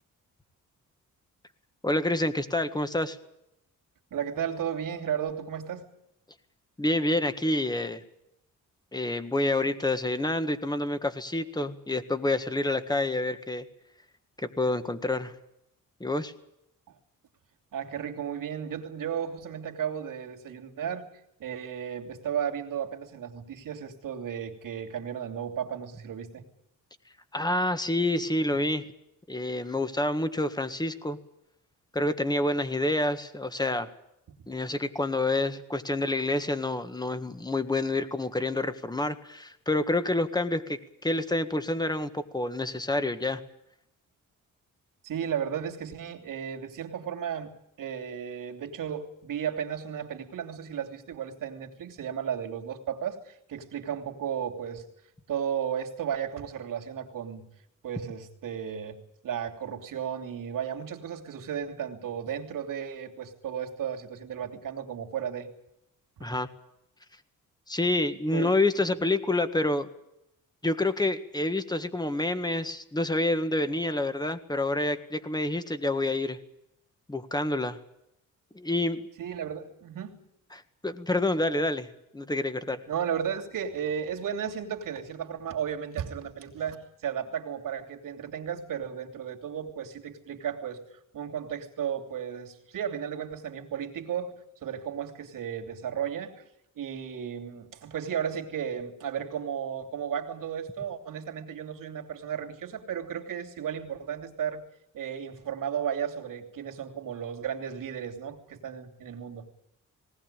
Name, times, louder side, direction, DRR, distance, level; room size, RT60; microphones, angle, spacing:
voice 1, 1.8-3.2 6.8-8.0 8.9-13.6 14.4-15.3 16.0-16.3 27.3-28.8 29.3-31.2 31.9-33.9 34.5-43.4 66.2-66.5 67.7-69.9 70.6-76.4 77.1-77.8 78.5-79.1 80.5-81.9 82.1-82.8, left 2 dB, 10° left, 10 dB, 1.7 m, -28 dB
voice 2, 4.1-5.9 17.7-21.0 21.4-26.5 34.4-34.5 45.0-47.5 47.8-54.8 55.3-57.5 57.8-59.0 59.2-65.5 66.2-66.3 68.3-68.5 69.0-69.1 79.2-80.2 82.9-94.3 94.6-96.4 96.8-104.7 104.9-109.5, right 8 dB, 75° right, 4 dB, 2.9 m, -34 dB
19.5 x 18.5 x 8.9 m, 0.83 s
cardioid pair, 100°, 33 cm